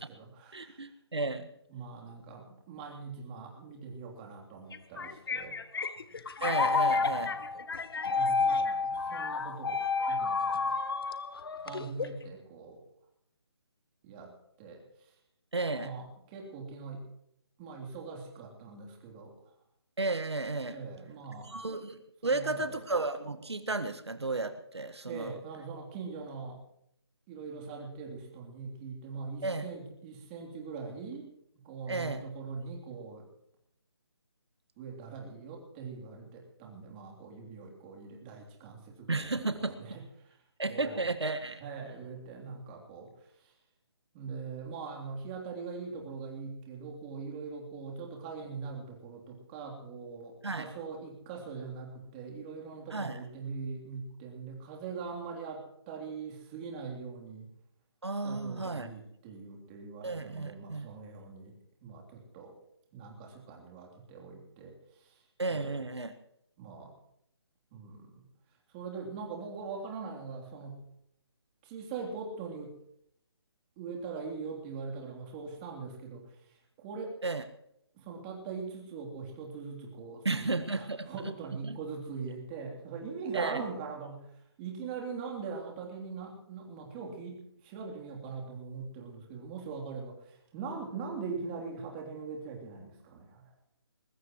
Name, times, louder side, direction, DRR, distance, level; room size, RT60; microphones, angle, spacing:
voice 1, 0.0-0.8 1.7-5.6 6.6-7.4 8.1-9.8 10.1-10.7 11.6-12.8 14.0-14.3 14.6-14.8 15.7-17.0 17.6-19.3 20.6-21.6 22.2-22.8 25.1-26.6 27.3-31.3 31.5-33.3 34.8-40.4 40.7-41.1 41.6-43.1 43.4-43.5 44.1-57.5 58.2-62.5 62.9-65.2 65.5-65.8 66.6-66.9 67.7-68.3 68.7-70.8 71.6-72.7 73.8-77.1 77.9-84.2 84.6-93.5, right 5 dB, 20° right, 0 dB, 3.3 m, -42 dB
voice 2, 0.5-1.5 6.4-7.3 15.5-15.9 20.0-20.8 21.4-25.3 29.4-29.7 31.9-32.2 39.1-40.0 40.6-41.6 50.4-50.7 52.9-53.2 58.0-58.9 60.0-60.9 65.4-66.1 77.2-77.4 80.2-81.1 81.6-81.8 83.3-83.6, right 3 dB, 90° right, 9 dB, 1.5 m, -33 dB
sound 1, 4.7-12.3, left 4 dB, 60° left, 1.2 m, -30 dB
21.5 x 19.5 x 3.1 m, 0.75 s
figure-of-eight pair, 155°, 14 cm